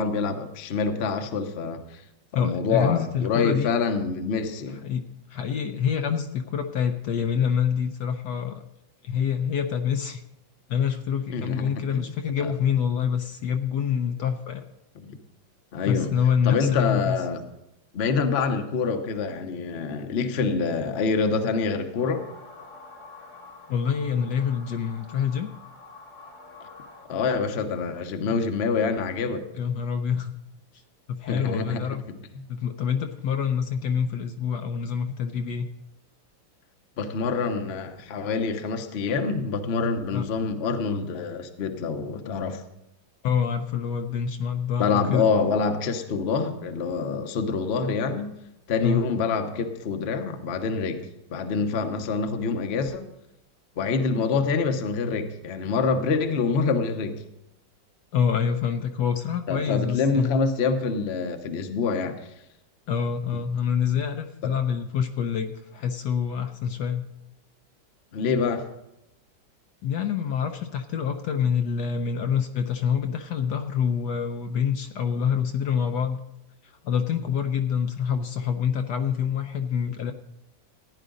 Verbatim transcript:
بيلعب بالشمال وبتاع اشول ف... اه فالموضوع غمزة الكورة قريب دي فعلا من ميسي يعني. حقيقي حقيقي هي غمزة الكورة بتاعت يمين لمال دي صراحة، هي هي بتاعت ميسي. أنا شفت له كام جون كده، مش فاكر جابه في مين والله، بس جاب جون تحفة يعني. حاسس ايوه. إن هو طب النقلة انت كويس. بعيدا بقى عن الكوره وكده يعني آه، ليك في ال- اي رياضه تانية غير الكوره؟ والله أنا ليا في الجيم، تروح الجيم؟ اه يا باشا، ده انا جماوي جماوي يعني عاجبك. يا نهار أبيض. طب حلو والله، تعرف بتم... طب أنت بتتمرن مثلا كام يوم في الأسبوع، أو نظامك التدريبي إيه؟ بتمرن حوالي خمس ايام، بتمرن اه بنظام ارنولد سبليت لو تعرفه. اه عارف، اللي هو البنش مع الظهر بلعب وكده. اه بلعب تشيست وظهر، اللي هو صدر وظهر يعني. تاني اه يوم بلعب كتف ودراع، بعدين رجل، بعدين ف- مثلا ناخد يوم اجازة واعيد الموضوع تاني بس من غير رجل، يعني مرة برجل ومرة من غير رجل. اه أيوه فهمتك، هو بصراحة ف- كويس بس. فبتلم خمس ايام في ال- في الاسبوع يعني. اه اه انا ازاي عارف تلعب البوش بول ليج، بحسه احسن شويه. ليه بقى؟ يعني ما اعرفش، ارتحت له اكتر من ال من ارنولد سبليت، عشان هو بتدخل ظهر و- وبنش او ظهر وصدر مع بعض. عضلتين كبار جدا بصراحه، والصحاب وانت هتلعبهم في يوم واحد من الاداء.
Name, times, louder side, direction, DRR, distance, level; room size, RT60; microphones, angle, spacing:
voice 1, 0.0-2.0 2.3-4.8 11.3-12.1 12.4-12.5 14.9-15.2 15.7-16.1 16.4-17.5 17.9-22.2 27.1-29.4 31.3-32.4 37.0-42.6 44.8-48.3 48.7-53.1 53.8-57.1 59.5-62.2 68.1-68.7, left 4 dB, 45° left, 6 dB, 0.9 m, -26 dB
voice 2, 2.3-3.7 4.8-8.6 9.0-10.2 10.7-14.6 15.9-17.2 23.7-25.5 29.5-30.3 31.1-32.0 32.5-35.7 40.1-40.2 43.2-45.3 48.8-49.0 58.1-60.4 62.9-67.1 69.8-76.2 76.6-80.1, left 7 dB, 70° left, 6 dB, 1.2 m, -26 dB
sound 1, 22.0-27.1, left 3 dB, 90° left, 3.4 m, -47 dB
15.0 x 10.0 x 3.8 m, 0.86 s
omnidirectional pair, 2.0 m